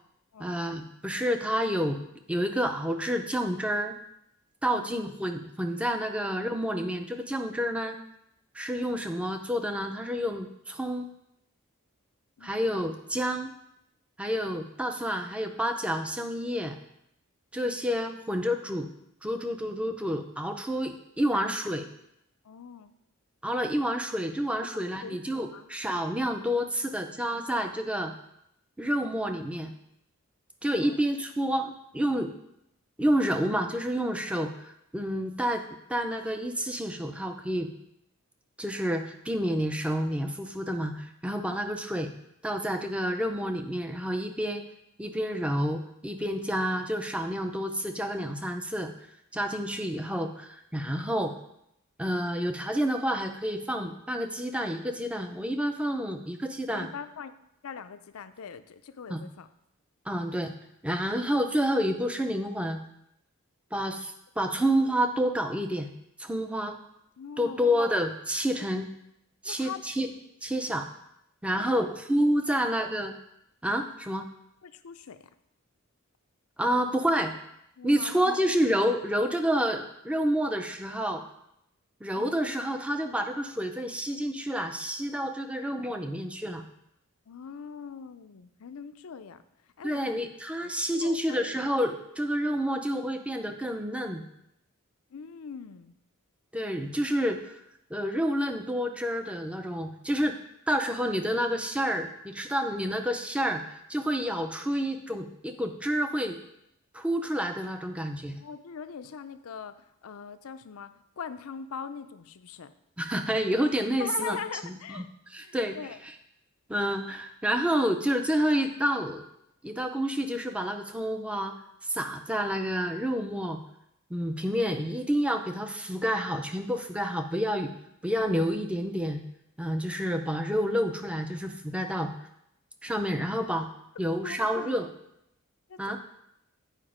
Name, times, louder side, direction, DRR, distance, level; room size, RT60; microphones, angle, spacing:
voice 1, 0.4-2.0 2.3-4.0 4.6-8.0 8.5-11.1 12.4-13.5 14.2-16.8 17.5-18.9 19.2-21.9 23.4-28.1 28.8-29.7 30.6-32.3 33.0-35.6 35.9-37.7 38.6-42.1 42.4-44.7 45.0-48.9 49.3-51.3 52.0-56.9 59.1-59.2 60.1-60.5 60.8-62.8 63.7-65.9 66.2-66.8 67.4-68.9 69.4-70.1 70.4-70.9 71.4-73.1 73.6-74.2 76.6-77.3 77.8-81.2 82.0-86.6 89.8-94.2 96.5-97.5 97.9-100.4 100.7-106.4 106.9-108.4 113.0-114.4 114.6-115.8 116.7-119.2 119.6-121.5 121.8-123.6 124.1-127.7 128.0-129.2 129.6-132.1 132.8-133.7 134.0-134.9 135.8-136.0, equal, 5° right, 5 dB, 0.5 m, -29 dB
voice 2, 22.4-22.9 24.7-25.2 25.5-25.7 30.6-31.0 41.5-41.6 56.7-57.3 57.6-59.5 64.5-64.6 67.2-67.7 68.6-68.7 69.4-69.8 71.4-71.8 72.5-72.7 74.6-75.3 77.8-78.1 82.1-82.4 87.3-89.4 89.8-90.2 90.6-90.7 91.0-91.4 95.1-96.0 108.4-112.7 114.0-115.1 115.4-116.0 134.2-134.8 135.7-136.0, left 6 dB, 75° left, 11 dB, 0.5 m, -42 dB
9.0 x 5.0 x 5.0 m, 0.81 s
head